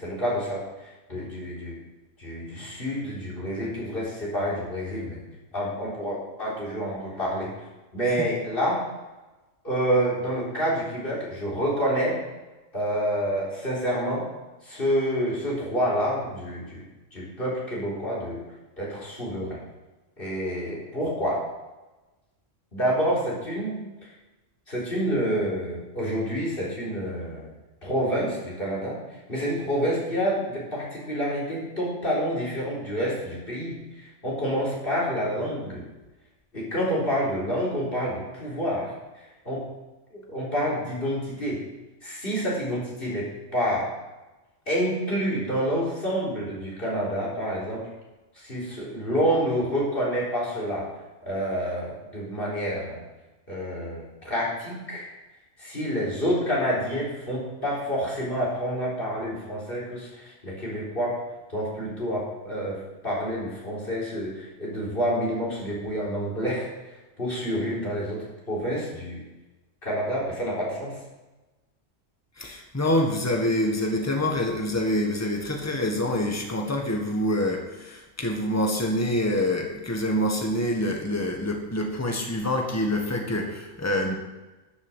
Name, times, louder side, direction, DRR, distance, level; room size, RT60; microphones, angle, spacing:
voice 1, 0.0-1.8 2.2-5.2 5.5-7.5 7.9-8.8 9.6-12.2 12.7-14.3 14.6-16.8 17.1-18.4 18.8-19.6 20.2-21.5 22.7-23.8 24.7-27.5 27.8-29.0 29.3-35.8 36.5-38.9 39.4-39.7 40.1-41.6 42.0-43.9 44.7-47.9 48.4-50.9 51.3-53.0 53.5-55.1 55.6-61.2 61.5-66.7 67.2-69.2 69.8-71.0, equal, 45° left, -5 dB, 4.3 m, -28 dB
voice 2, 72.4-84.2, left 1 dB, 10° left, 1 dB, 1.6 m, -26 dB
13.0 x 7.4 x 6.4 m, 1.1 s
omnidirectional pair, 1.3 m